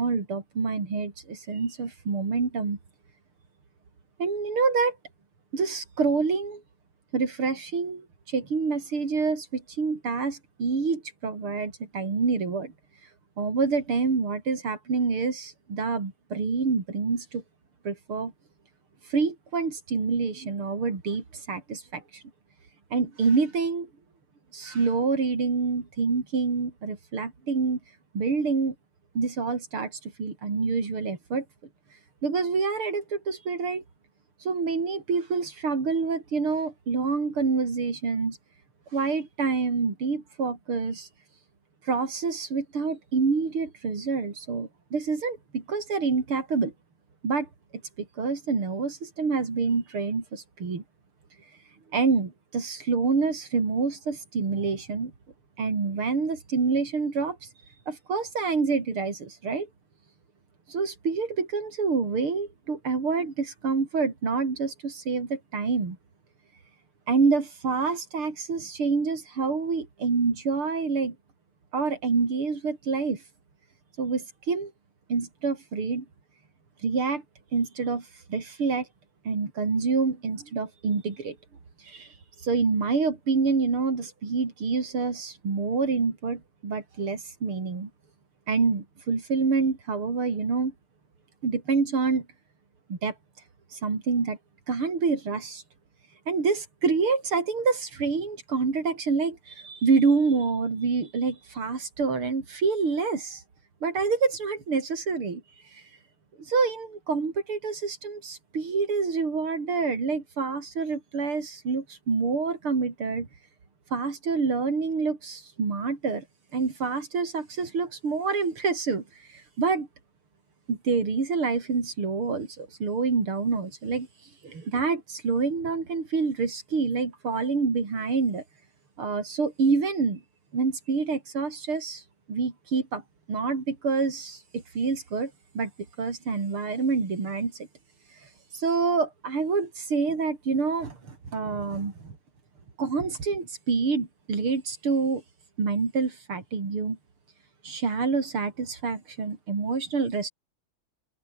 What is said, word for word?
All dopamine hits a sense of momentum. And you know that the scrolling, refreshing, checking messages, switching tasks, each provides a tiny reward. Over the time, what is happening is the brain brings to prefer frequent stimulation over deep satisfaction. And anything slow reading, thinking, reflecting, building, this all starts to feel unusual effortful because we are addicted to speed, right? So many people struggle with, you know, long conversations, quiet time, deep focus, process without immediate results. So this isn't because they're incapable, but it's because the nervous system has been trained for speed, and the slowness removes the stimulation, and when the stimulation drops, of course the anxiety rises, right? So speed becomes a way to avoid discomfort, not just to save the time. And the fast access changes how we enjoy, like, or engage with life. So we skim instead of read, react instead of reflect, and consume instead of integrate. So, in my opinion, you know, the speed gives us more input but less meaning. And fulfillment, however, you know, depends on depth, something that can't be rushed. And this creates, I think, the strange contradiction, like we do more, we like faster and feel less. But I think it's not necessary. So in competitive systems, speed is rewarded. Like faster replies looks more committed, faster learning looks smarter, and faster success looks more impressive. But there is a life in slow also, slowing down also. Like that slowing down can feel risky, like falling behind. Uh, so even when speed exhausts us, we keep up, not because it feels good, but because the environment demands it. So I would say that, you know, um, constant speed leads to mental fatigue, shallow satisfaction, emotional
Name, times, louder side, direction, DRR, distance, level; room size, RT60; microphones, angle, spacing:
voice 1, 0.0-2.8 4.2-5.0 5.5-6.6 7.1-12.7 13.4-17.4 17.8-18.3 19.1-22.2 22.9-23.9 24.5-27.8 28.1-28.7 29.1-29.9 30.2-31.4 32.2-33.8 34.4-38.4 38.9-41.1 41.8-46.7 47.2-47.5 48.0-50.8 51.9-55.1 55.6-57.4 57.9-59.7 60.7-66.0 67.1-71.2 71.7-73.2 74.0-74.7 75.1-76.0 76.8-77.2 77.5-78.9 79.2-81.4 81.8-82.1 82.4-87.9 88.5-90.7 91.4-92.3 92.9-93.1 93.7-94.4 94.7-95.6 96.3-103.4 103.8-105.4 105.7-105.8 106.4-113.3 113.9-116.2 116.5-119.0 119.3-119.9 120.7-124.1 124.4-128.4 129.0-130.2 130.5-132.0 132.3-133.0 133.3-135.7 136.0-137.5 138.5-142.1 142.8-145.2 145.6-147.0 147.6-150.3, right 4 dB, 90° right, 4.7 m, -27 dB
open air
omnidirectional pair, 2.3 m